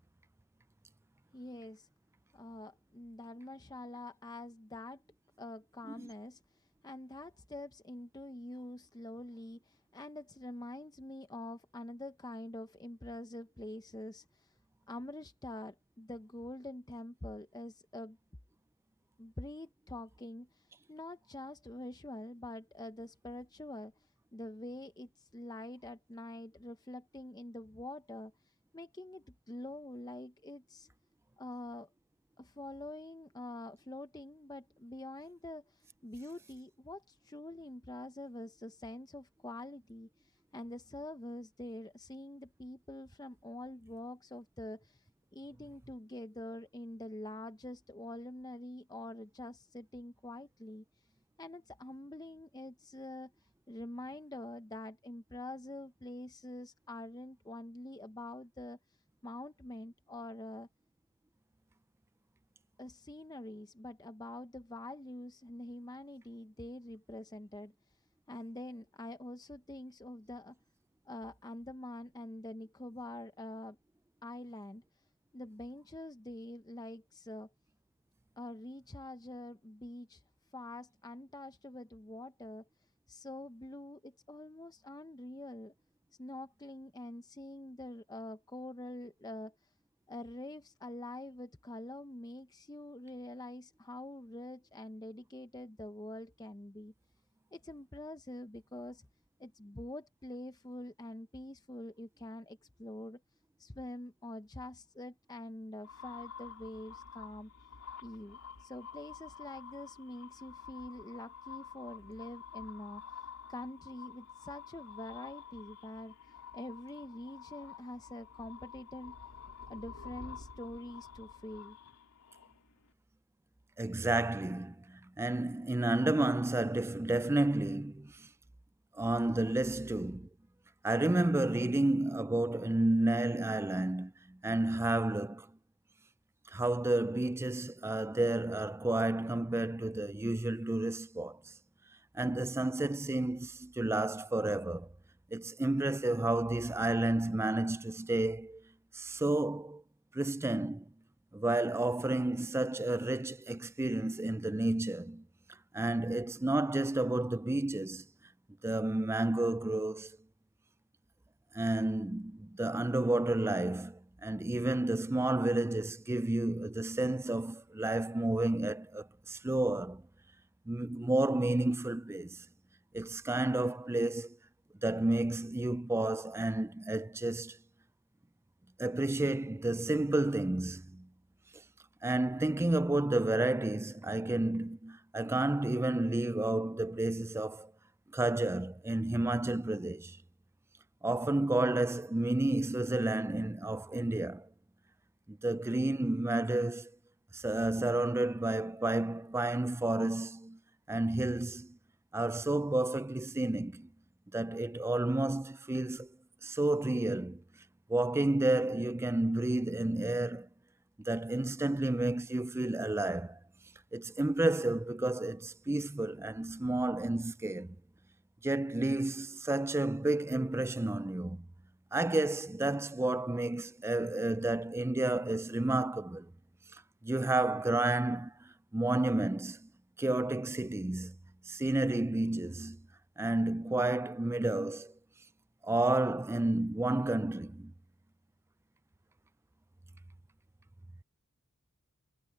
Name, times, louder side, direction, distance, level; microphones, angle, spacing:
voice 1, 1.3-1.9 2.3-5.0 5.4-6.4 6.8-14.5 14.9-18.2 19.2-23.9 24.3-28.3 28.7-30.9 31.4-31.9 32.4-45.0 45.3-50.8 51.4-53.3 53.7-58.8 59.2-60.7 62.8-67.7 68.3-70.6 71.1-73.8 74.2-74.8 75.3-77.5 78.4-80.2 80.5-82.7 83.1-85.7 86.2-89.6 90.1-96.9 97.5-99.0 99.4-103.2 103.6-107.5 108.0-113.0 113.5-116.2 116.5-119.2 119.7-121.8, left 1 dB, 15° left, 0.6 m, -46 dB
sound 1, 105.8-122.9, left 7 dB, 90° left, 3.0 m, -50 dB
voice 2, 123.8-128.3 128.9-130.3 130.8-135.5 136.5-141.5 142.1-144.9 145.3-148.6 148.9-149.8 150.1-150.9 151.3-155.2 155.5-158.1 158.6-160.2 161.5-170.0 170.7-172.5 172.9-174.4 174.8-177.6 178.8-181.1 181.5-181.6 182.0-187.7 188.1-190.2 191.0-194.5 195.3-196.9 197.3-200.6 200.9-201.8 202.1-203.9 204.3-207.4 207.9-210.5 211.0-213.4 213.9-217.8 218.4-221.5 221.9-226.3 226.7-229.7 230.0-231.2 231.4-232.8 233.2-234.9 235.6-237.7, right 2 dB, 10° right, 0.3 m, -31 dB
head